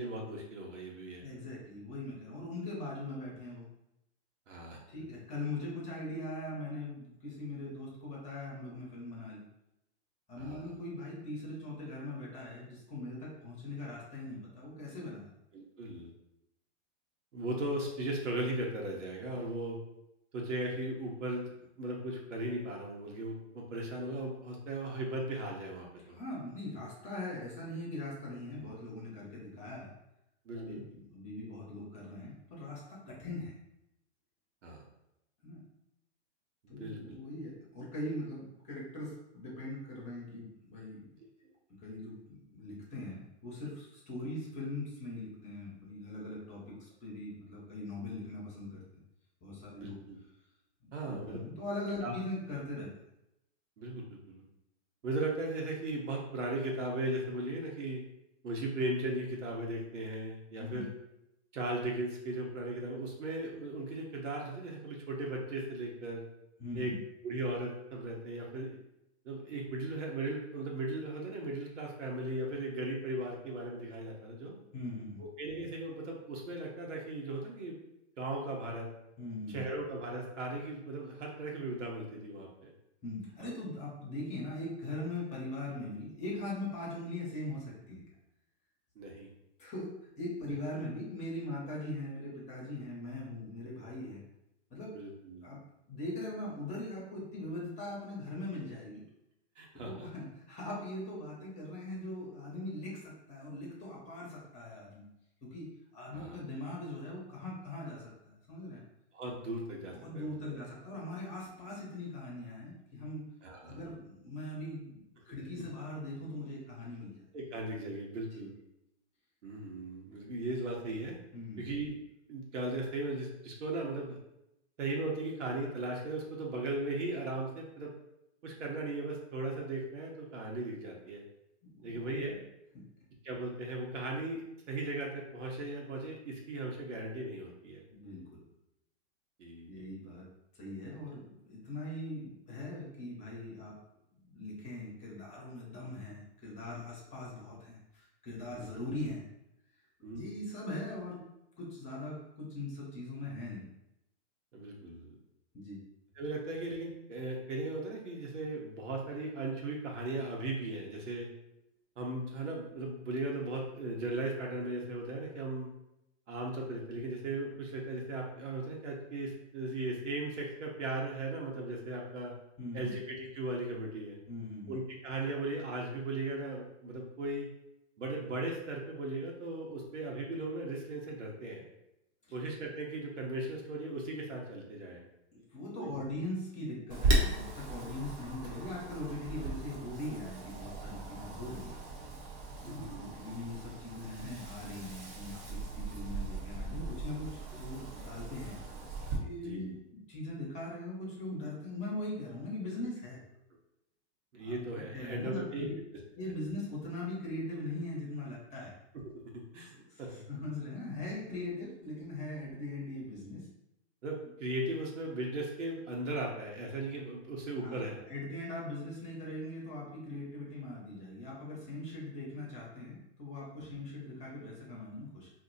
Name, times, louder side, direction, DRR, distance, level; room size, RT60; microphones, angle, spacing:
voice 1, 0.0-1.3 4.5-4.8 10.4-10.6 15.5-16.1 17.3-19.8 20.3-26.2 30.4-30.8 34.6-34.9 36.6-37.2 49.7-50.2 50.9-51.4 52.0-52.1 53.8-54.4 55.0-58.0 58.4-60.9 61.5-66.2 66.7-66.9 67.2-68.8 69.2-74.6 75.2-77.8 78.2-78.9 79.5-82.7 83.4-83.5 89.0-89.3 94.9-95.4 99.6-100.1 106.1-106.4 109.1-110.3 113.4-113.8 117.3-118.5 119.4-121.2 121.6-121.9 122.3-124.2 124.8-127.9 128.4-131.2 131.8-132.4 133.2-137.8 139.4-139.9 150.0-150.3 154.5-155.2 156.2-161.3 162.0-165.7 166.3-172.3 172.7-174.2 174.7-177.5 178.0-181.7 182.3-185.0 185.8-186.0 192.7-193.1 199.4-199.8 204.3-205.7 208.9-210.2 214.0-218.0, right 2 dB, 85° right, -1 dB, 1.1 m, -37 dB
voice 2, 1.2-3.7 4.9-9.5 10.3-15.3 26.1-29.9 30.6-33.6 35.4-35.6 36.7-41.1 41.8-49.0 49.4-50.0 50.8-52.9 60.6-60.9 66.6-67.0 74.7-75.2 79.2-79.6 83.0-88.0 89.6-94.2 94.7-94.9 95.4-95.6 95.9-99.0 99.7-105.1 105.4-108.8 109.9-113.3 113.7-117.2 118.3-118.5 121.3-121.6 131.6-132.0 132.7-132.9 137.9-138.4 139.7-140.3 140.5-143.8 144.2-149.2 150.1-151.3 151.6-153.7 155.5-155.8 172.6-172.9 174.3-174.7 182.3-182.4 185.3-191.8 192.6-198.6 199.1-203.2 204.4-205.7 206.2-208.7 209.7-213.5 217.5-225.3, left 2 dB, 20° left, -3 dB, 0.9 m, -41 dB
Wind, 186.9-199.2, right 2 dB, 35° right, 0.8 m, -37 dB
2.7 x 2.2 x 4.0 m, 0.85 s
hypercardioid pair, 130°, 36 cm